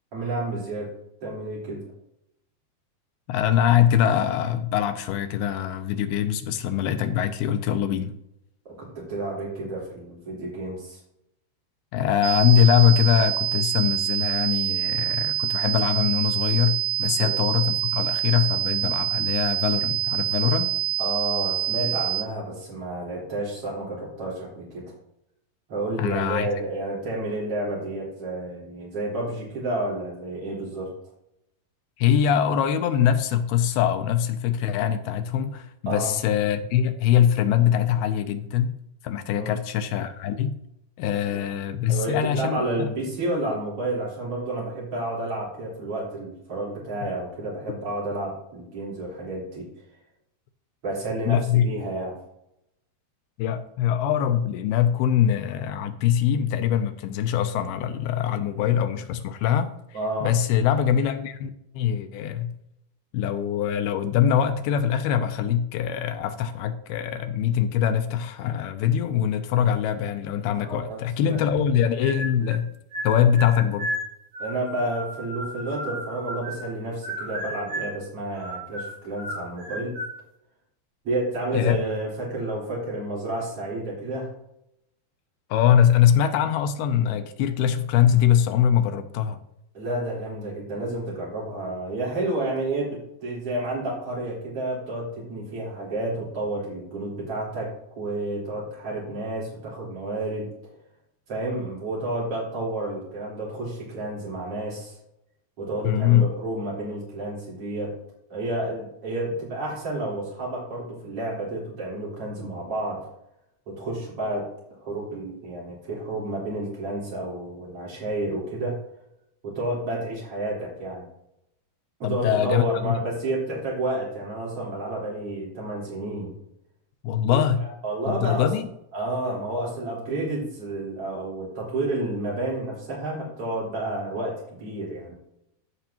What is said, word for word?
عامل ايه يا عم زياد؟ بتعمل ايه كده؟ انا قاعد كده بلعب شويه كده فيديو جيمز، بس لما لقيتك بعت لي قلت يلا بينا. كنت بتلعب ايه كده في الفيديو جيمز؟ آه، عندي لعبه كده كنت لسه منزلها يعني. آه، كنت بحب العبها من وانا صغير، بس هي ايه؟ اتطورت الفتره الاخيره فبقيت بلعبها، اللي هي فالورنت. عارف فالورنت؟ اه، سمعت عنها بس ما لعبتهاش، صح ما جربتهاش قبل كده. اقول لي انا يعني عايز يعني بتعمل ايه اللعبة ديت؟ زي يعني زي بابجي كده ولا زي ايه بالظبط؟ هي قريبة من نفس القصة أو نفس الفكرة يعني بتاعتهم. بس اه. آه، هي هي الفريمات بتاعتها عالية جدا، فمحتاجة كارت مم. شاشة عالي. آه، ايوه، بس هي يعني بتتلعب عشان على البي سي ولا على الموبايل؟ عشان برضو انا بحب اقعد العب كده في الوقت الفراغ بتاعي او كده، بحب اقعد العب الجيمز والحاجات دي، بسلي لا، نفسي بيها يعني. هي هي اقرب لانها تكون آه، على البي سي تقريبا، ما بتنزلش اصلا على ال- على الموبايل او مش مسموح لها. اه. بس لعبه جميله قوي يعني. آه، لو لو قدامنا وقت كده في الاخر هبقى اخليك آه، افتح معاك ميتنج كده، نفتح آه، فيديو ونتفرج على اللعبه يعني. لو انت عندك وقت خلاص احكي لي انت الاول، يعني ايه الهوايات بتاعتك برضه؟ انا ب... في ال... في الوقت الفراغ والله بسلي نفسي كده، بلعب لعبه اسمها كلاش اوف كلانس على الموبايل. ديت عامله اه. زي، فاكر لو فاكر المزرعه السعيده كده؟ آه، انا انا سمعت عنها اصلا كتير، كلاش اوف كلانس دي، بس عمري ما جربتها. لا ده جامده جدا، لازم تجربها، هي حلوه يعني. ايه بت... زي ما عندك قريه كده، بتقعد تبني فيها حاجات وتطور الجنود بتاعتك وتقعد تحارب ناس وتاخد موارد، فاهم؟ وتقعد بقى تطور الكلام ده وتخش كلانز مع ناس وتقعدوا تعملوا امم. حروب ما بين الكلانز ديت. هي هي بتبقى احسن لو اصحابك برضو في اللعبة ديت وتعملوا كلانز مع بعض وتخشوا بقى حروب ال... يعني في حروب ما بين الكلانز او العشاير وكده، وتقعد بقى تعيش حياتك يعني، طب وتقعد ده جامد تطور ما... قوي. بس هي بتحتاج وقت يعني. انا اصلا بلعبها بقالي ثماني سنين. والله والله بقى الدرجه أص... دي؟ اه، ما هو اصل الابجريدز او تطوير المباني نفسها بتقعد بقى وقت كبير يعني.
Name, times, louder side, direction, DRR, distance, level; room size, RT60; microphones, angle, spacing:
voice 1, 0.1-0.9 1.2-1.9 8.7-11.0 17.2-17.4 21.0-24.9 25.7-30.9 35.9-36.1 39.3-39.5 41.3-41.5 41.9-49.7 50.8-52.2 59.9-60.3 70.6-71.0 71.3-71.5 74.4-80.0 81.0-84.3 89.7-100.7 101.3-105.0 105.6-107.9 108.3-113.1 113.7-114.4 114.8-118.8 119.4-121.0 122.0-126.3 127.3-128.5 128.9-135.1, right 1 dB, 35° right, -6 dB, 4.5 m, -30 dB
voice 2, 3.3-8.1 11.9-20.7 26.0-26.5 32.0-38.7 39.0-40.5 41.0-42.9 51.3-51.7 53.4-59.7 60.2-61.5 61.8-62.5 63.1-72.7 73.0-73.9 81.5-81.8 85.5-89.4 105.8-106.3 122.0-123.0 127.0-127.7 128.1-128.7, left 9 dB, 80° left, 8 dB, 2.5 m, -23 dB
sound 1, 12.2-22.2, right 13 dB, 85° right, 3.6 m, -26 dB
sound 2, 72.0-72.6 72.9-76.7 77.0-78.0 78.4-80.2, equal, 60° right, 4.3 m, -34 dB
14.5 x 5.9 x 2.9 m, 0.80 s
omnidirectional pair, 4.7 m